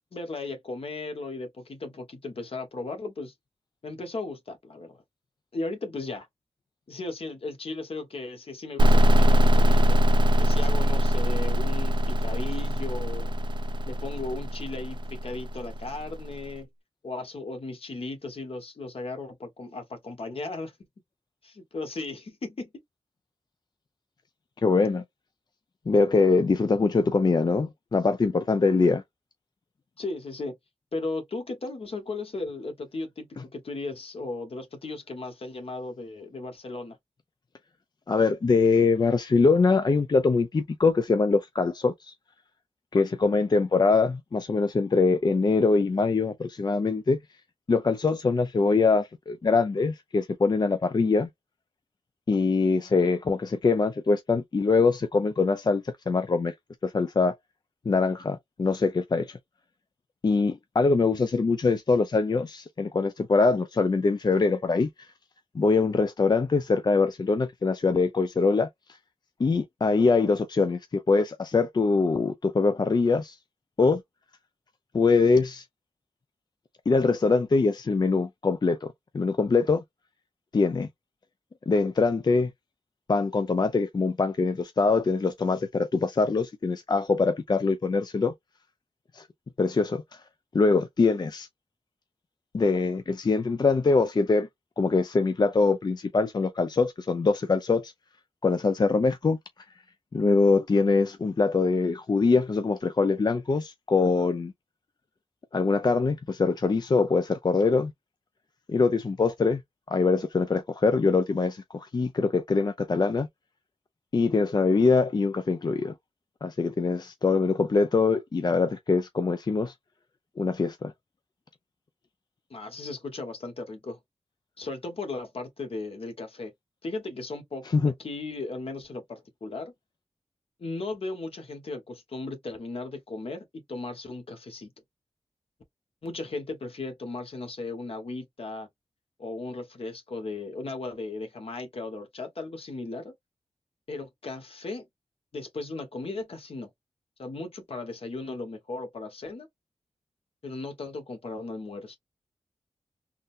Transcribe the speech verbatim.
verla a ella comerlo y de poquito a poquito empezar a probarlo, pues me empezó a gustar, la verdad. Y ahorita pues ya. Sí o sí, el, el chile es algo que, que sí me gusta comer. Que si hago, no sé, un picadillo, le pongo un chile ahí picadito a la carne, o, a su- o mis chilitos y los, los agarro para acompañar. Pero sí. Qué bueno. Veo que disfrutas mucho de tu comida, ¿no? Una parte importante del día. Sí, sí, sí. Pero tú, ¿qué tal? O sea, ¿cuál es el, el platillo típico que tú dirías, o de los platillos que más te han llamado de, de Barcelona? A ver, de Barcelona hay un plato muy típico que se llaman los calçots, que se come en temporada, más o menos entre enero y mayo aproximadamente. Los calçots son unas cebollas grandes que se ponen a la parrilla y se, como que se queman, se tuestan y luego se comen con una salsa que se llama romesco, esta salsa naranja, no sé qué está hecha. Y algo que me gusta hacer mucho es todos los años, en, cuando es temporada, no solamente en febrero por ahí, voy a un restaurante cerca de Barcelona, que está en la ciudad de Collserola, y ahí hay dos opciones, que puedes hacer tu- tus propias parrillas o puedes ir al restaurante y haces el menú completo. El menú completo tiene de entrante pan con tomate, que es como un pan que viene tostado, tienes los tomates para tú pasarlos y tienes ajo para picarlo y ponérselo, precioso. Luego tienes de el siguiente entrante o siete, como que semiplato principal son los calçots, que son doce calçots con la salsa de romesco. Luego tienes un plato de judías, que son como frijoles blancos, con alguna carne, que puede ser chorizo o puede ser cordero. Y luego tienes un postre, hay varias opciones para escoger. Yo la última vez escogí, creo que crema catalana. Y tienes una bebida y un café incluido. Así que tienes todo el menú completo y la verdad es que es, como decimos, una fiesta. Ah, sí se escucha bastante rico. Sobre todo por la parte de, del café. Fíjate que son pocos, aquí, al menos en lo particular, no veo mucha gente que acostumbre terminar de comer y tomarse un cafecito. Mucha gente prefiere tomarse, no sé, una agüita o un refresco de, un agua de, de Jamaica o de horchata, algo similar, pero café después de una comida casi no. O sea, mucho para desayuno a lo mejor o para cena, pero no tanto como para un almuerzo.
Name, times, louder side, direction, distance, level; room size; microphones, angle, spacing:
voice 1, 0.1-3.3 3.8-5.0 5.5-6.3 6.9-10.0 10.4-13.3 13.9-16.7 17.0-20.7 21.4-22.7 30.0-30.6 30.9-37.0 122.5-124.0 124.6-126.5 126.8-129.7 130.6-134.7 136.0-138.7 139.2-143.1 143.9-144.9 145.3-146.7 147.2-149.5 150.4-152.0, left 3 dB, 65° left, 1.2 m, -36 dB
sound 1, 8.8-16.3, equal, 50° right, 0.5 m, -22 dB
voice 2, 24.6-25.0 25.9-29.0 33.4-33.5 38.1-42.1 42.9-47.2 47.7-51.3 52.3-56.5 56.8-57.3 57.9-59.4 60.2-64.9 65.5-68.7 69.4-73.4 73.8-74.0 74.9-75.6 76.9-79.8 80.5-80.9 81.7-82.5 83.1-88.3 89.1-89.3 89.6-90.2 90.5-91.5 92.5-94.5 94.8-97.9 98.4-99.4 100.1-104.5 105.5-107.9 108.7-109.6 109.9-113.3 114.1-115.9 116.4-119.7 120.4-120.9 127.7-127.9, left 4 dB, 40° left, 0.5 m, -23 dB
3.8 x 2.0 x 2.6 m
cardioid pair, 65°, 11 cm